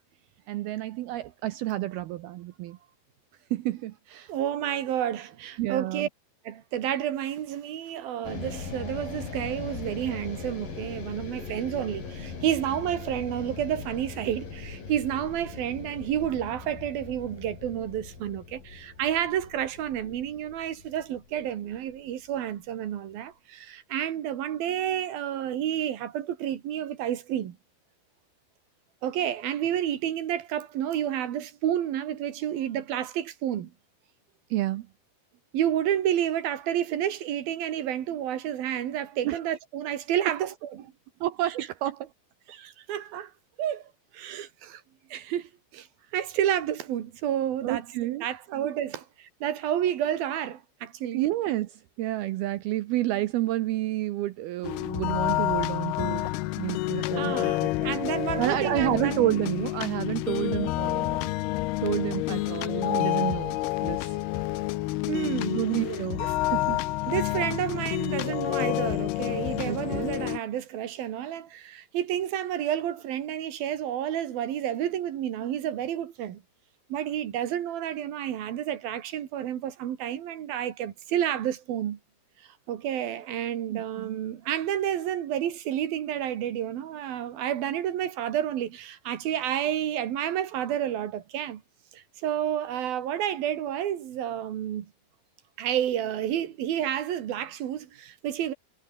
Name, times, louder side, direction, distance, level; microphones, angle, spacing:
voice 1, 0.5-2.8 3.5-4.3 5.6-6.1 34.5-34.9 39.2-39.4 41.2-42.1 47.6-48.3 48.6-48.7 51.1-56.3 56.6-58.0 58.4-61.3 61.8-64.1 65.5-66.8 69.6-70.1 83.7-84.2, right 15 dB, 75° right, 2.4 m, -30 dB
voice 2, 4.3-6.1 6.4-27.6 29.0-33.7 35.5-40.9 41.5-41.7 42.5-43.3 43.6-43.9 44.1-44.8 45.1-45.9 46.1-47.9 48.2-51.2 57.2-59.4 65.1-65.6 67.1-76.4 76.9-82.0 82.7-91.6 91.9-94.9 95.6-98.5, right 10 dB, 60° right, 3.3 m, -30 dB
sound 1, 8.2-22.5, left 5 dB, 50° left, 6.9 m, -40 dB
sound 2, 54.6-70.4, left 18 dB, 80° left, 2.5 m, -29 dB
omnidirectional pair, 5.2 m